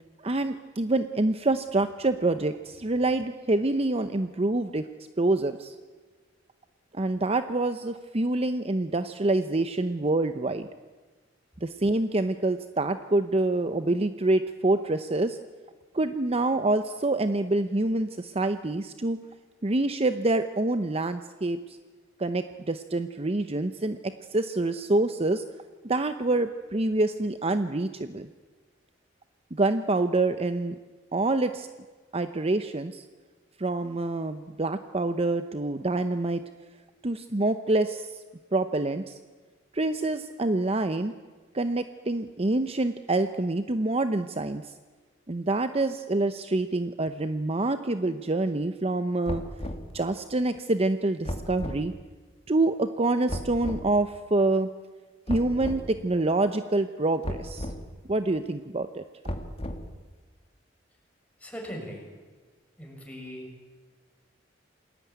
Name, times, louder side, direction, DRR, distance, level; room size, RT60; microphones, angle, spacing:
voice 1, 0.2-4.9 5.2-5.7 6.9-10.7 11.6-15.4 15.9-19.2 19.6-21.6 22.2-25.4 25.8-28.3 29.5-30.8 31.1-31.7 32.1-33.0 33.6-36.4 37.0-38.1 38.5-39.2 39.7-41.1 41.5-44.6 45.3-49.4 49.9-51.9 52.5-54.7 55.3-57.7 58.1-59.0, right 2 dB, 30° right, 10 dB, 0.8 m, -26 dB
sound 1, 49.3-49.9 51.3-51.8 53.3-53.9 55.3-55.9 57.2-57.8 59.3-60.0, equal, 30° left, 2.1 m, -34 dB
voice 2, 61.4-62.1 62.8-63.5, equal, 5° left, 0 dB, 6.7 m, -39 dB
28.5 x 19.5 x 9.3 m, 1.4 s
head